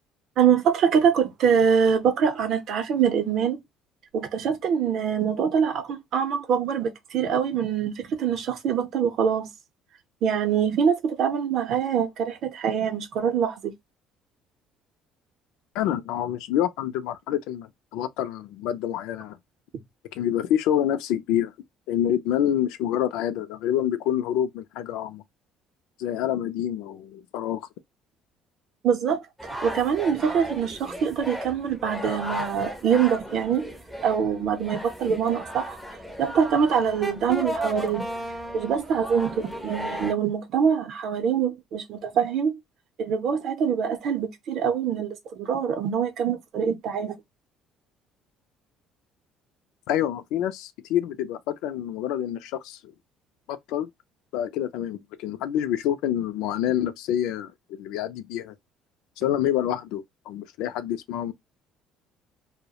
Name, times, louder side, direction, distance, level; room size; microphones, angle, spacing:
voice 1, 0.4-3.6 4.1-9.5 10.2-13.7 28.8-29.2 29.6-33.7 34.0-35.8 36.2-38.0 38.5-42.6 43.0-47.1, right 7 dB, 50° right, 0.6 m, -24 dB
voice 2, 15.7-19.4 20.1-21.5 21.9-25.2 26.0-27.7 49.9-52.9 53.5-53.9 54.3-58.5 59.2-61.3, left 11 dB, 80° left, 0.3 m, -27 dB
sound 1, 29.4-40.1, equal, ahead, 0.4 m, -35 dB
2.3 x 2.0 x 2.8 m
cardioid pair, 155°, 0 cm